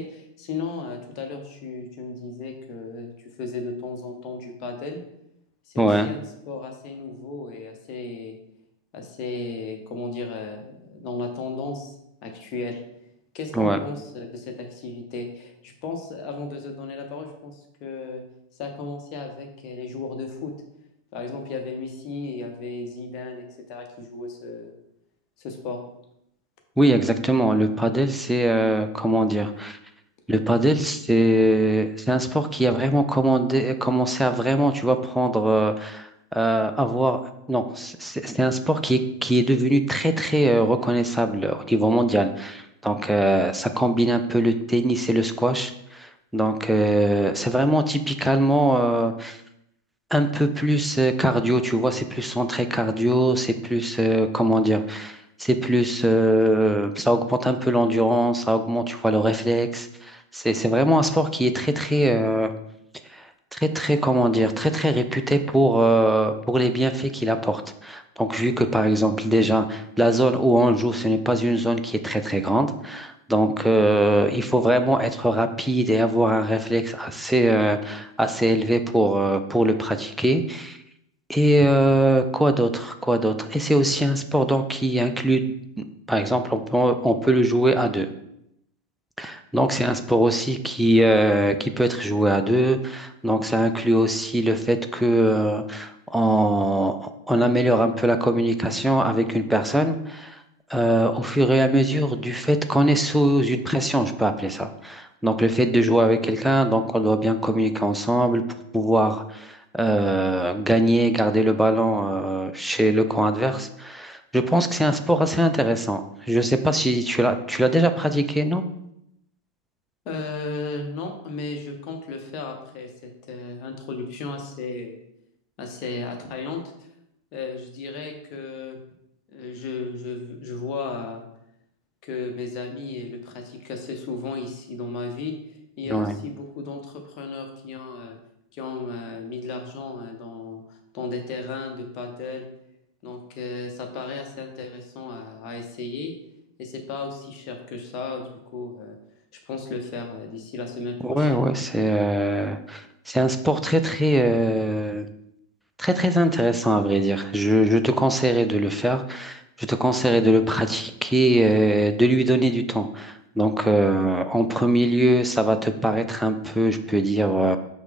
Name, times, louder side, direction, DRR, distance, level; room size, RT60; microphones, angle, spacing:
voice 1, 0.0-3.1 3.4-5.0 5.7-8.3 8.9-11.9 12.2-12.8 13.3-18.2 18.6-20.5 21.1-24.7 25.4-25.8 120.1-125.0 125.6-126.6 127.3-128.8 129.3-131.2 132.0-135.4 135.8-138.2 138.5-142.5 143.0-146.1 146.6-148.2 148.5-149.0 149.5-151.4, left 3 dB, 40° left, 3 dB, 0.8 m, -34 dB
voice 2, 5.8-6.1 13.5-13.8 26.8-29.8 30.3-37.2 37.5-49.4 50.1-62.5 63.1-63.2 63.5-80.8 81.3-88.1 89.2-100.4 100.7-108.4 108.7-118.6 135.9-136.1 151.0-155.1 155.8-167.6, right 1 dB, 5° right, 7 dB, 0.3 m, -21 dB
5.7 x 2.1 x 3.6 m, 0.79 s
figure-of-eight pair, 90°, 0 cm